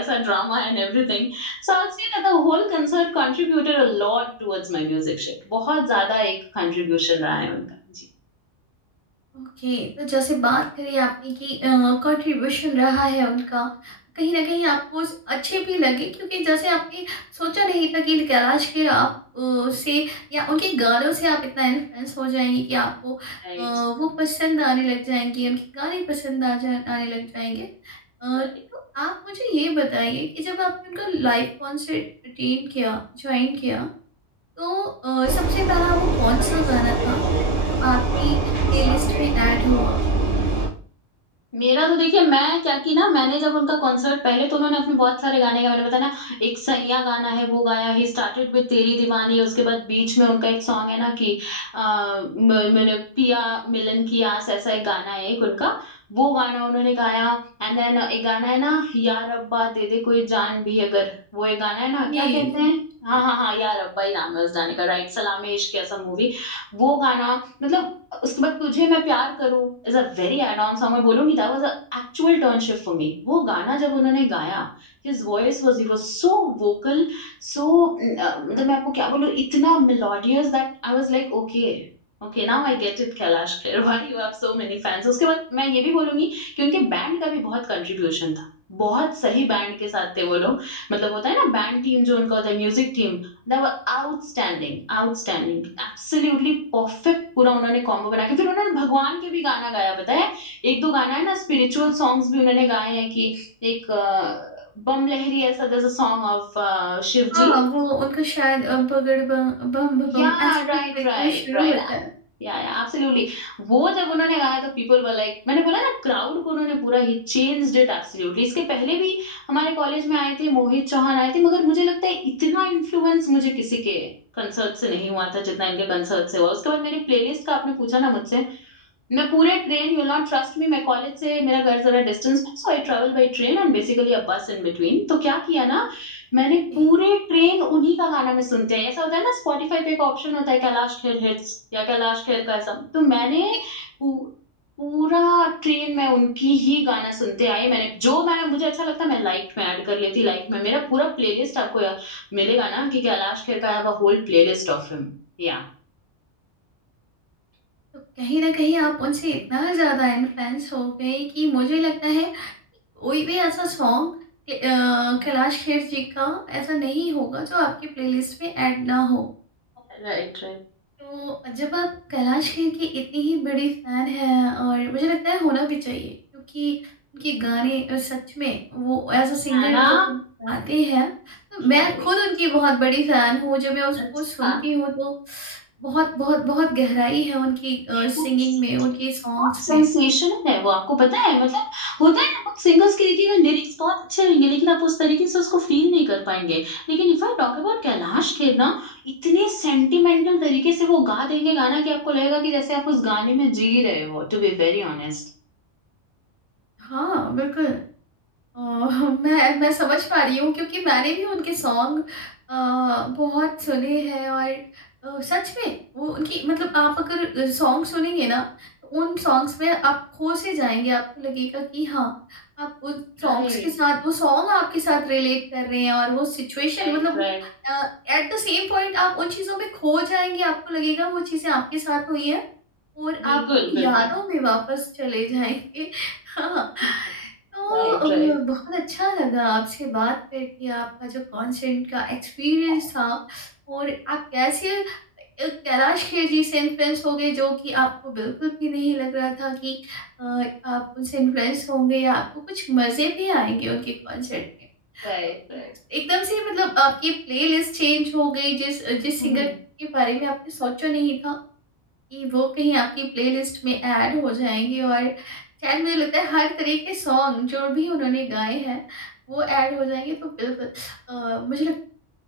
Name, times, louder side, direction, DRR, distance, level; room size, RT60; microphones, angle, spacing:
voice 1, 0.0-8.0 23.4-23.7 28.3-28.5 41.5-62.7 63.0-81.8 82.2-93.2 93.5-107.6 110.1-111.9 112.4-124.1 124.4-128.7 129.1-144.3 144.8-155.1 155.4-155.7 169.9-170.6 179.5-180.1 181.7-181.9 184.0-184.1 184.4-184.6 187.9-188.2 189.4-205.2 223.2-223.7 226.8-227.4 233.2-234.1 236.8-236.9 237.7-238.3 242.7-242.8 255.0-255.7 259.2-259.5, left 2 dB, 35° left, -2 dB, 0.4 m, -21 dB
voice 2, 9.3-28.5 28.9-32.0 32.4-33.9 34.6-37.2 37.7-38.4 38.7-40.0 62.1-62.7 101.8-101.9 107.3-110.5 110.9-112.1 136.7-136.8 158.2-162.5 163.0-164.1 164.5-169.3 171.0-176.1 176.5-189.8 206.8-207.8 208.5-232.4 233.0-245.0 245.4-254.4 254.9-255.1 255.5-255.6 255.9-259.5 259.8-261.3 262.1-271.8, right 2 dB, 10° right, -1 dB, 0.9 m, -23 dB
Vehicle, 35.2-40.7, right 3 dB, 55° right, 1.7 m, -21 dB
6.6 x 2.2 x 2.3 m, 0.40 s
omnidirectional pair, 1.2 m